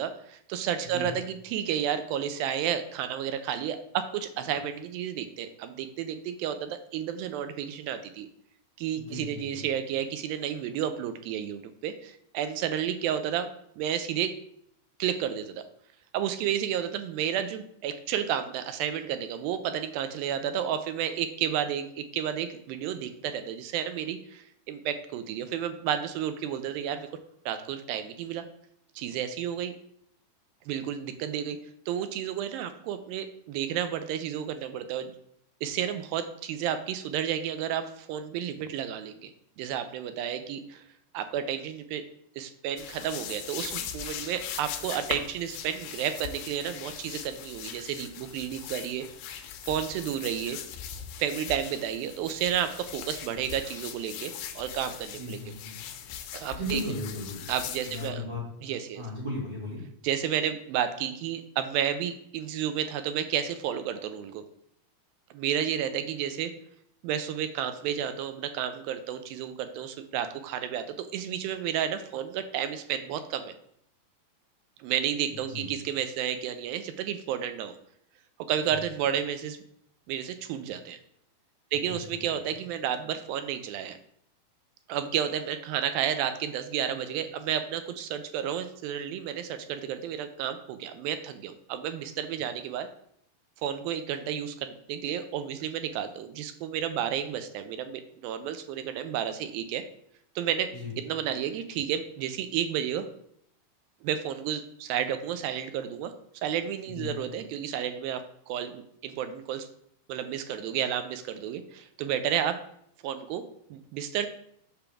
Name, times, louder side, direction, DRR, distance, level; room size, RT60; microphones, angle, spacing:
voice 1, 0.0-8.3 8.8-13.5 13.8-14.4 15.0-15.6 16.1-27.1 27.5-28.5 29.0-29.7 30.7-31.6 31.9-35.1 35.6-39.3 39.6-40.8 41.1-42.0 42.4-49.1 49.6-50.6 51.2-55.4 56.3-56.8 57.5-58.2 58.6-59.0 60.0-64.4 65.3-66.5 67.0-73.5 74.8-77.8 78.5-79.6 80.1-81.0 81.7-84.0 84.9-92.9 93.6-99.8 100.4-100.7 101.0-103.1 104.0-106.1 106.4-109.7 110.1-112.6 113.0-114.3, right 9 dB, 80° right, 10 dB, 2.3 m, -31 dB
voice 2, 8.9-9.6 55.1-55.8 56.5-57.4 57.8-58.4 58.9-59.8 75.3-75.7 78.7-78.8 81.8-82.2 100.7-100.9 106.9-107.1, left 1 dB, 30° right, -8 dB, 0.9 m, -36 dB
sound 1, 42.8-58.1, left 9 dB, 90° left, 2.5 m, -40 dB
6.9 x 3.4 x 5.7 m, 0.70 s
omnidirectional pair, 4.2 m